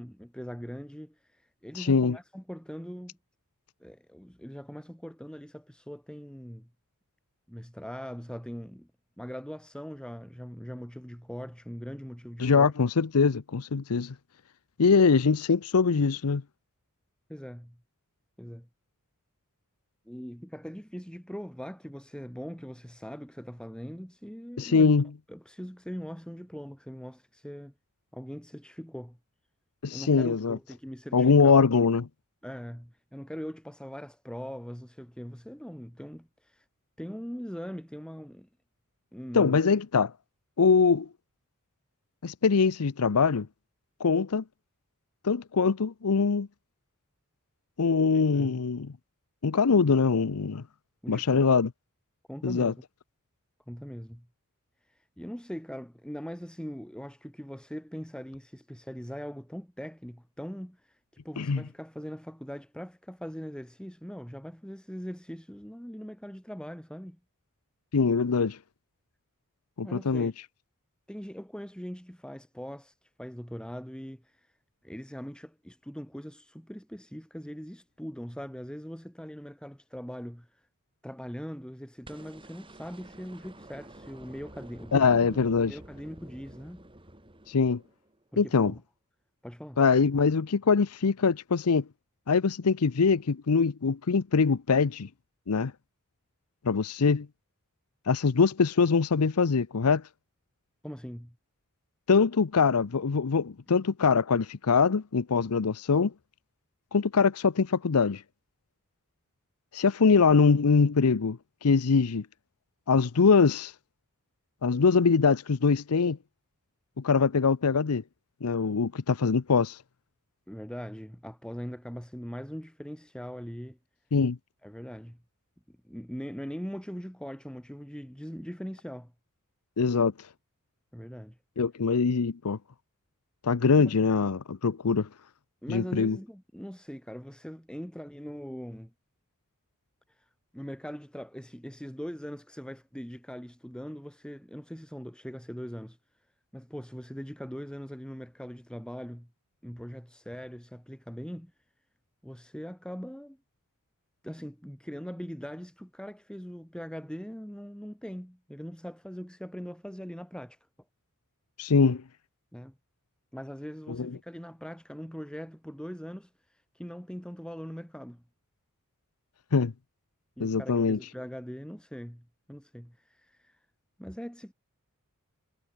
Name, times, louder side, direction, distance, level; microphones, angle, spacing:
voice 1, 0.0-3.2 3.8-6.7 7.5-8.9 9.2-12.7 17.3-17.8 18.4-18.7 20.0-24.9 25.3-27.7 28.1-29.2 29.9-31.6 32.4-36.7 37.0-38.5 39.1-39.6 48.1-48.6 51.0-51.6 52.3-52.7 53.7-54.3 54.8-61.0 61.2-67.2 69.8-70.3 71.1-74.5 74.8-80.6 81.0-86.9 88.3-88.8 89.4-89.8 100.8-101.4 120.5-123.8 124.6-125.2 125.7-129.1 130.9-131.4 133.8-134.0 135.6-138.9 140.1-146.0 146.5-149.3 149.6-151.5 152.2-153.4 154.2-160.6 162.5-162.8 163.3-168.2 170.4-173.6 174.0-174.5, equal, 5° left, 2.9 m, -41 dB
voice 2, 1.8-2.2 12.4-14.1 14.8-16.4 24.6-25.1 29.8-30.6 31.1-32.1 39.3-40.1 40.6-41.1 42.2-43.5 44.0-44.4 45.2-46.5 47.8-48.9 49.4-50.6 51.1-51.7 52.4-52.7 61.4-61.6 67.9-68.6 69.8-70.3 84.9-85.7 87.5-87.8 88.4-88.7 89.8-91.8 92.3-95.1 95.5-95.7 96.6-97.3 98.1-100.0 102.1-106.1 106.9-108.2 109.7-112.2 112.9-113.7 114.6-116.2 117.0-118.0 118.4-119.8 124.1-124.4 129.8-130.1 131.6-132.6 133.4-135.1 135.7-136.2 161.6-162.0 163.9-164.1 169.5-169.7 170.4-171.0, left 5 dB, 90° left, 0.7 m, -23 dB
sound 1, 82.0-88.2 89.7-89.8, right 1 dB, 25° right, 5.8 m, -49 dB
head